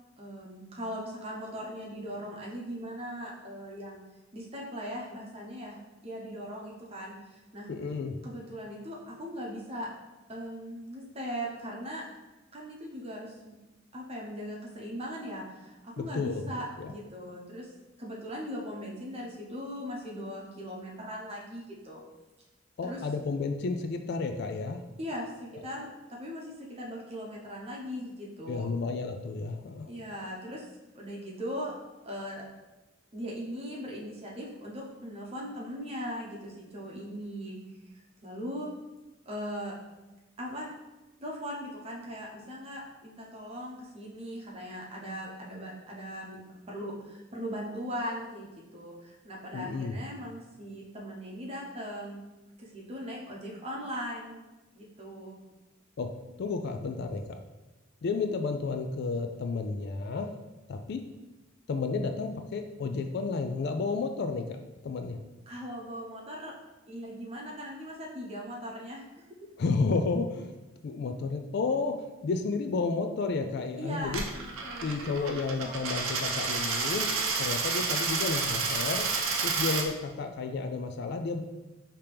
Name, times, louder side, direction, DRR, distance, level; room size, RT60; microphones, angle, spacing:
voice 1, 0.2-4.0 4.3-5.8 6.0-7.7 8.2-9.9 10.3-12.0 12.5-13.5 13.9-17.7 18.0-22.0 22.8-23.0 25.0-25.3 25.6-28.7 29.9-30.7 30.9-31.7 32.0-32.4 33.1-37.6 38.2-38.7 39.3-39.7 40.4-40.7 41.2-46.4 46.7-52.2 52.6-54.4 54.7-55.4 65.5-66.5 66.9-69.3 73.8-75.8, equal, 30° right, -3 dB, 0.8 m, -39 dB
voice 2, 7.7-8.2 16.0-16.5 16.8-16.9 22.8-24.8 28.5-29.9 49.5-50.0 56.0-56.1 56.4-57.2 58.0-60.3 60.7-61.0 61.7-64.6 64.8-65.2 69.6-70.5 70.8-71.9 72.2-74.2 74.8-77.1 77.4-79.1 79.4-81.4, left 4 dB, 55° left, 6 dB, 0.3 m, -31 dB
Coin (dropping), 74.0-79.9, right 4 dB, 85° right, 0.6 m, -30 dB
4.9 x 2.9 x 3.4 m, 1.1 s
head